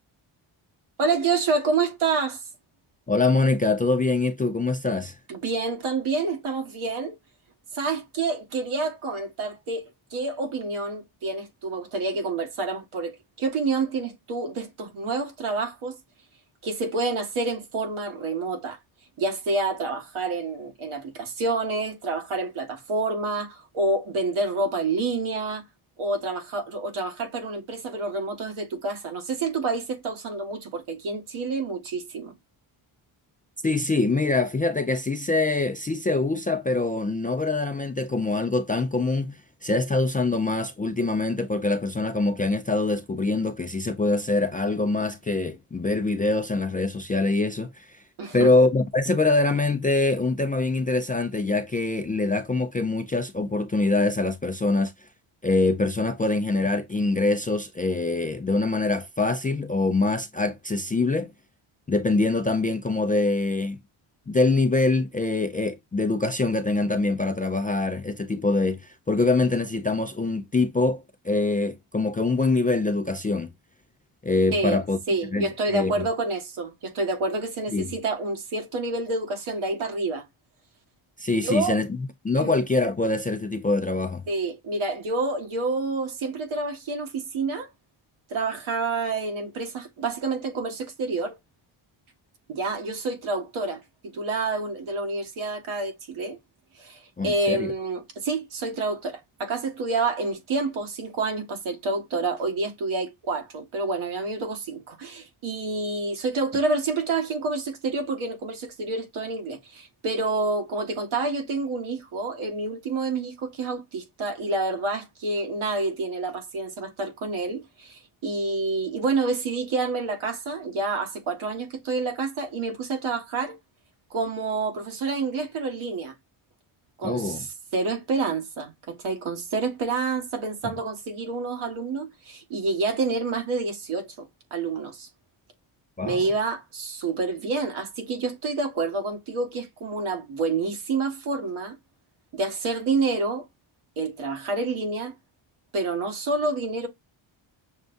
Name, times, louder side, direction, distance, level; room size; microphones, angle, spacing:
voice 1, 1.0-2.4 5.3-7.1 7.7-16.0 16.6-18.8 19.2-25.6 26.0-32.3 48.2-48.5 74.5-74.8 75.1-80.3 81.4-81.7 82.3-82.5 84.3-87.7 88.3-91.4 92.5-96.4 96.8-123.6 124.1-126.1 127.0-127.5 127.7-135.1 136.0-141.8 142.3-143.5 144.0-145.1 145.7-146.9, right 3 dB, 75° right, 1.6 m, -28 dB
voice 2, 3.1-5.2 33.6-48.0 48.3-55.1 55.4-61.3 61.9-63.8 64.3-73.5 74.2-75.0 75.3-76.1 77.7-77.9 81.2-82.0 82.2-84.2 97.2-97.7 127.0-127.4 136.0-136.2, left 3 dB, 20° left, 0.3 m, -24 dB
6.4 x 2.3 x 2.5 m
wide cardioid pair, 135°, 49 cm